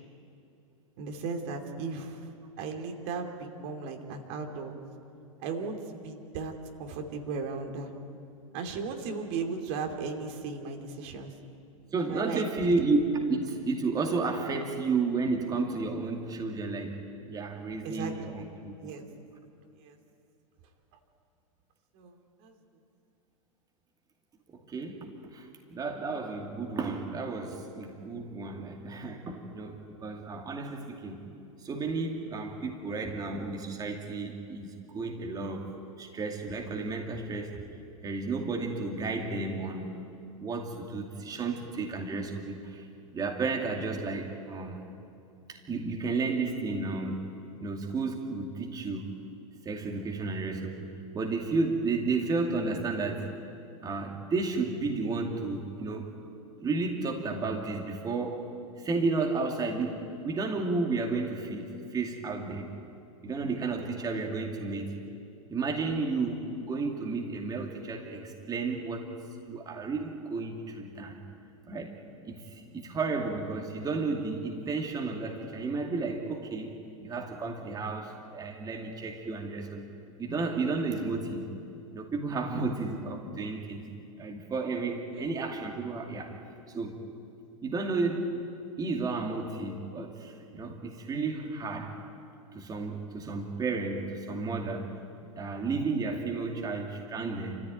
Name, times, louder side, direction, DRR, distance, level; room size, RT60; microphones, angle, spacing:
voice 1, 1.0-2.3 2.6-4.7 5.4-6.5 6.8-7.9 8.5-11.3 12.0-12.7 17.8-18.4 18.8-19.0 19.8-20.0 21.9-22.5 48.8-48.9 96.5-96.6, right 4 dB, 50° right, 3 dB, 2.9 m, -36 dB
voice 2, 11.9-17.0 17.3-18.7 24.5-31.3 31.6-37.7 38.0-40.0 40.4-42.9 43.1-44.9 45.5-47.3 47.6-49.2 49.6-53.4 53.8-56.1 56.6-62.7 63.2-65.0 65.5-69.1 69.5-71.2 71.7-79.9 80.2-81.5 81.9-83.8 84.2-86.4 86.7-87.0 87.6-88.4 88.8-92.0 92.5-95.0 95.4-97.6, right 3 dB, 20° right, 1 dB, 2.6 m, -32 dB
28.5 x 15.0 x 9.2 m, 2.6 s
figure-of-eight pair, 95°, 18 cm